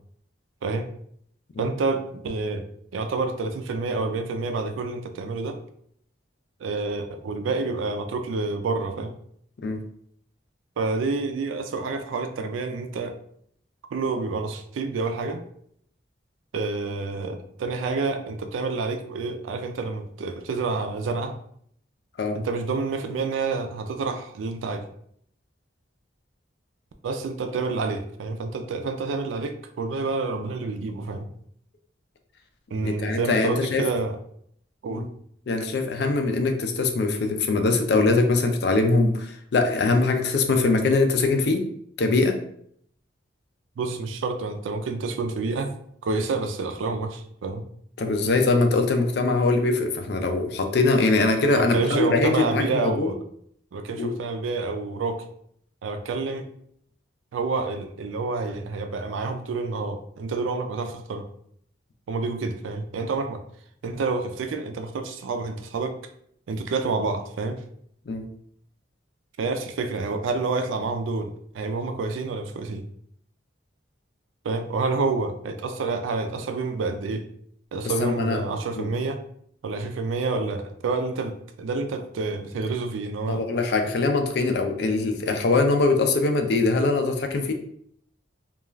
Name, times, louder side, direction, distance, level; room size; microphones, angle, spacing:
voice 1, 1.6-2.7 2.9-5.6 6.6-9.1 10.8-13.2 13.9-15.4 16.5-21.4 22.3-24.9 27.0-31.3 32.7-34.2 34.8-35.1 43.8-45.7 46.0-47.6 51.6-53.2 53.7-55.3 55.8-56.5 57.3-61.3 62.1-63.4 63.8-66.0 66.5-67.6 69.4-72.8 74.4-77.3 77.7-79.2 79.6-83.4, right 3 dB, 90° right, 0.4 m, -28 dB
voice 2, 32.8-33.8 34.9-35.1 35.5-41.6 42.0-42.3 48.0-53.1 54.0-54.1 68.1-68.2 78.0-78.4 78.8-78.9 83.3-87.5, left 3 dB, 60° left, 0.4 m, -22 dB
2.3 x 2.3 x 3.0 m
head